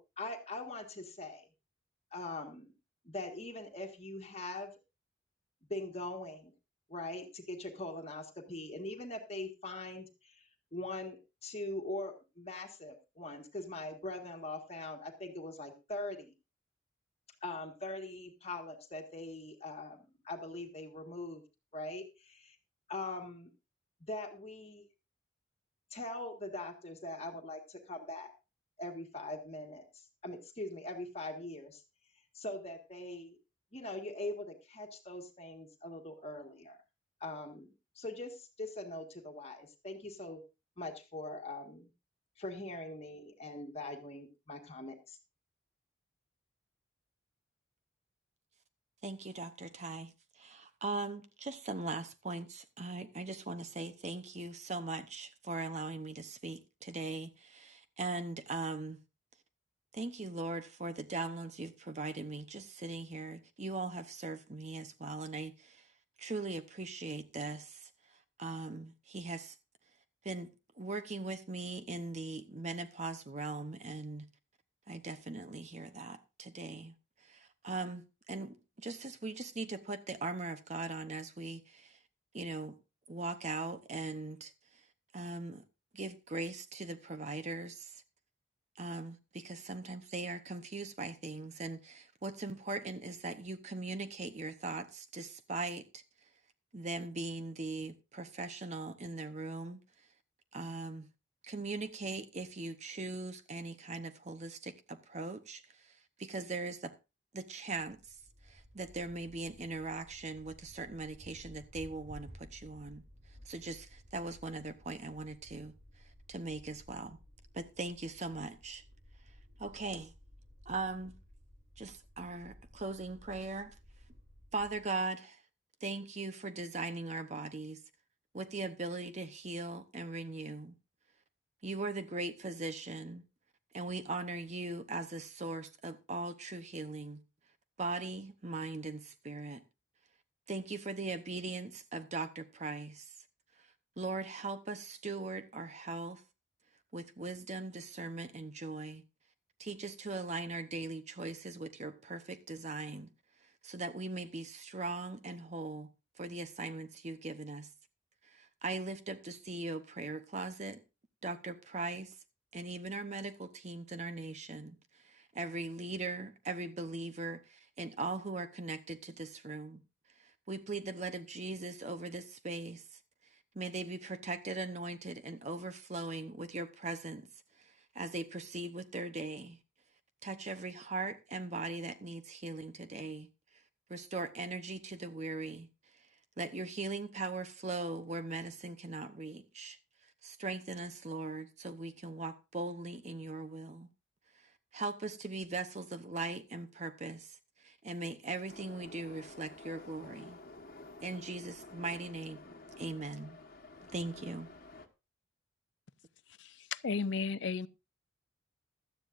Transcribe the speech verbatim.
I, I want to say um, that even if you have been going, right, to get your colonoscopy, and even if they find one, two, or massive ones, because my brother-in-law found, I think it was like thirty, um, thirty polyps that they, um, I believe they removed, right? Um, that we tell the doctors that I would like to come back every five minutes. I mean, excuse me, every five years, so that they, you know, you're able to catch those things a little earlier. Um, so just, just a note to the wise. Thank you so much for, um, for hearing me and valuing my comments. Thank you, Doctor Tai. Um, just some last points. I, I just want to say thank you so much for allowing me to speak today. And um, thank you, Lord, for the downloads you've provided me just sitting here. You all have served me as well, and I truly appreciate this. Um, he has been working with me in the menopause realm, and I definitely hear that today. Um, and just as we just need to put the armor of God on as we, you know, walk out and um, give grace to the providers, um, because sometimes they are confused by things. And what's important is that you communicate your thoughts despite them being the professional in the room. Um, communicate if you choose any kind of holistic approach, because there is the, the chance that there may be an interaction with a certain medication that they will want to put you on. So just, that was one other point I wanted to, to make as well. But thank you so much. Okay. Um, just our closing prayer. Father God, thank you for designing our bodies with the ability to heal and renew. You are the great physician, and we honor you as the source of all true healing, body, mind, and spirit. Thank you for the obedience of Doctor Price. Lord, help us steward our health with wisdom, discernment, and joy. Teach us to align our daily choices with your perfect design so that we may be strong and whole for the assignments you've given us. I lift up the C E O Prayer Closet, Doctor Price, and even our medical teams in our nation, every leader, every believer, and all who are connected to this room. We plead the blood of Jesus over this space. May they be protected, anointed, and overflowing with your presence as they proceed with their day. Touch every heart and body that needs healing today. Restore energy to the weary. Let your healing power flow where medicine cannot reach. Strengthen us, Lord, so we can walk boldly in your will. Help us to be vessels of light and purpose, and may everything we do reflect your glory. In Jesus' mighty name, amen. Thank you. Amen. Amen.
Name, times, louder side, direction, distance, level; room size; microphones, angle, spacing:
voice 1, 0.0-1.4 2.1-2.7 3.0-4.7 5.7-6.5 6.9-16.3 17.4-21.4 21.7-22.6 22.9-23.5 24.1-24.8 25.9-28.3 28.8-31.8 32.3-33.4 33.7-36.8 37.2-40.4 40.8-41.9 42.4-45.2, left 2 dB, 35° left, 1.6 m, -42 dB
voice 2, 49.0-59.0 59.9-65.9 66.2-67.9 68.4-69.5 70.2-74.3 74.9-76.9 77.2-82.0 82.3-82.8 83.1-84.5 85.1-85.6 85.9-88.0 88.8-96.0 96.7-99.8 100.5-101.1 101.4-107.0 107.3-108.1 108.4-113.0 113.5-117.2 117.5-118.8 119.6-120.1 120.7-121.1 121.8-123.7 124.5-125.4 125.8-127.8 128.3-130.7 131.6-133.2 133.7-137.2 137.8-139.6 140.5-143.1 143.6-143.7 144.0-146.2 146.9-149.0 149.6-153.1 153.4-155.9 156.2-157.7 158.2-160.8 161.2-162.2 162.5-169.8 170.2-172.8 173.3-177.3 177.6-179.6 180.2-183.3 183.9-185.7 185.9-186.1 186.4-189.8 190.0-193.9 194.3-200.4 201.0-202.4 202.8-203.4 203.9-204.5, right 3 dB, 40° right, 0.8 m, -40 dB
sound 1, 107.8-124.8, equal, 55° right, 5.8 m, -57 dB
Subway metro underground, 198.5-204.9, left 2 dB, 50° left, 1.4 m, -51 dB
voice 3, 206.4-207.7, left 5 dB, 75° left, 0.6 m, -34 dB
16.5 x 12.5 x 2.6 m
head